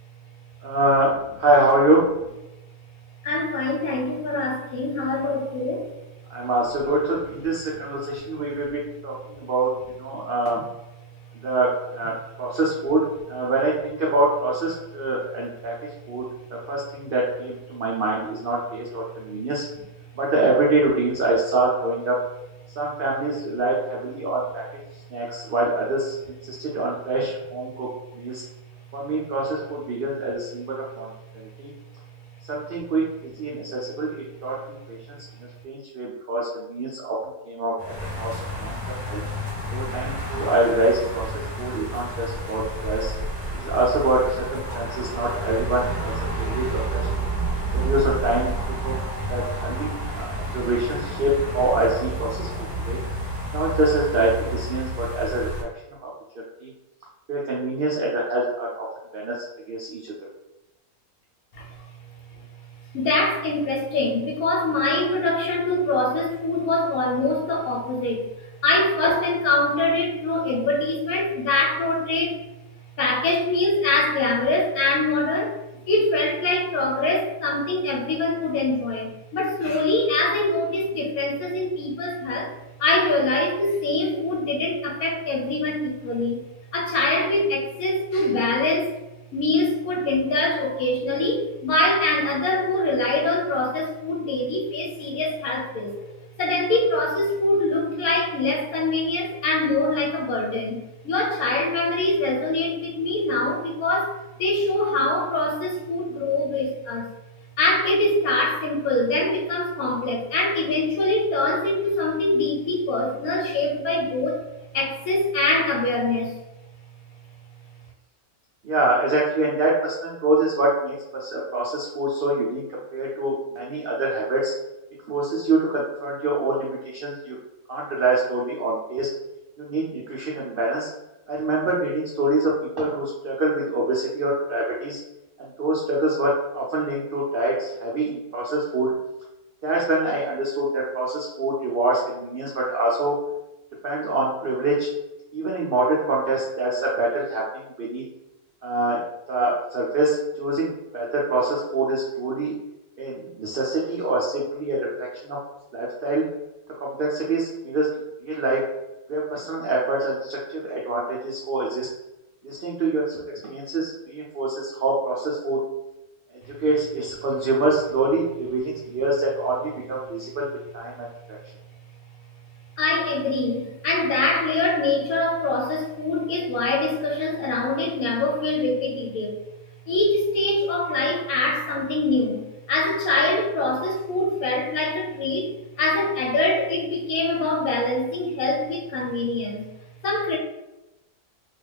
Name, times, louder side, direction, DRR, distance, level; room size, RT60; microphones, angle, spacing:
voice 1, 0.6-2.0 6.3-9.7 10.0-10.6 11.4-16.3 16.7-19.7 20.2-22.2 22.8-24.6 24.9-27.9 28.1-28.5 28.9-31.7 32.5-35.2 35.6-37.2 37.5-37.7 38.2-39.2 39.7-43.1 43.5-47.1 47.7-49.0 49.3-52.5 52.9-53.0 53.5-55.7 56.0-56.1 56.3-56.7 57.3-58.9 59.1-60.3 118.6-124.5 125.1-127.4 127.7-129.1 129.6-130.9 131.3-135.0 135.4-138.9 139.6-143.2 143.8-144.9 145.3-148.0 148.6-149.0 149.3-152.5 153.0-155.4 155.7-156.2 156.8-157.9 158.2-158.6 159.1-161.9 162.4-165.6 166.3-170.5 170.7-171.4, right 2 dB, 75° right, -4 dB, 0.5 m, -25 dB
voice 2, 3.2-5.9 61.6-61.7 62.9-68.3 68.6-72.3 73.0-75.5 75.9-82.5 82.8-86.4 86.7-88.9 89.3-96.1 96.4-107.1 107.6-114.4 114.7-116.3 172.8-179.3 179.9-185.5 185.8-189.7 190.0-190.4, left 2 dB, 80° left, -1 dB, 1.1 m, -23 dB
sound 1, 37.8-55.6, right 1 dB, 35° right, 0.8 m, -30 dB
2.3 x 2.3 x 3.2 m, 0.94 s
omnidirectional pair, 1.5 m